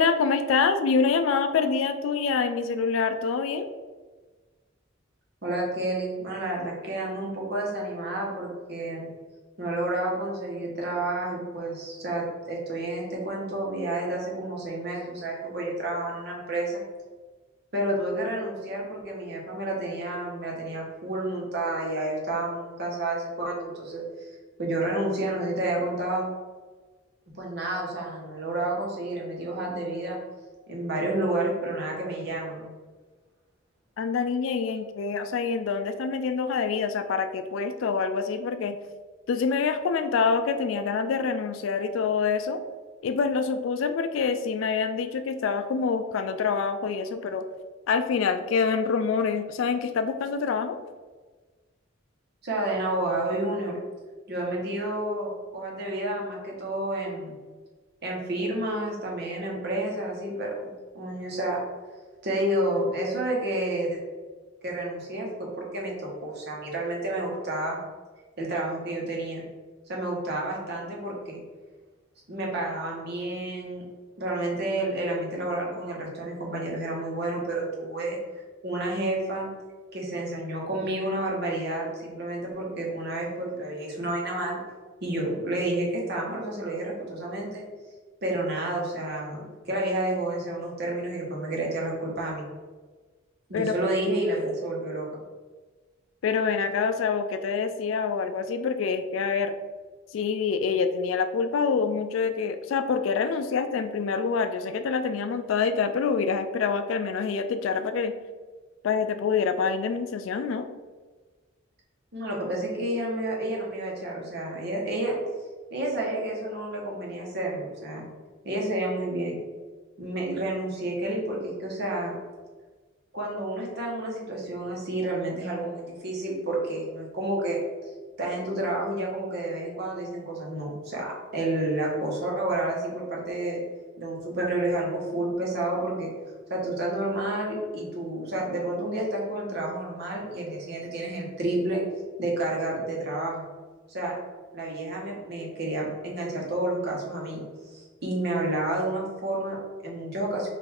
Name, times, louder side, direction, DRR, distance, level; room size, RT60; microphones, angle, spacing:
voice 1, 0.0-3.7 34.0-38.8 39.3-42.6 43.0-47.4 47.9-50.8 93.5-93.9 96.2-99.5 100.1-108.1 108.8-110.7, left 5 dB, 75° left, 9 dB, 0.3 m, -26 dB
voice 2, 5.4-9.1 9.6-16.8 17.7-24.3 24.6-26.3 27.3-30.2 30.7-32.7 52.4-53.8 54.3-57.4 58.0-61.6 62.2-64.0 64.6-67.8 68.4-69.5 69.9-71.4 72.3-73.9 74.2-79.5 79.9-84.6 85.0-87.6 88.2-92.5 93.5-95.1 112.1-115.2 115.7-118.1 118.4-119.4 120.0-122.2 123.1-127.6 128.2-133.6 134.0-136.1 136.5-141.8 142.2-143.5 143.9-144.1 144.5-147.4 147.7-150.5, right 1 dB, 55° right, -2 dB, 1.0 m, -30 dB
3.8 x 2.5 x 4.3 m, 1.3 s
head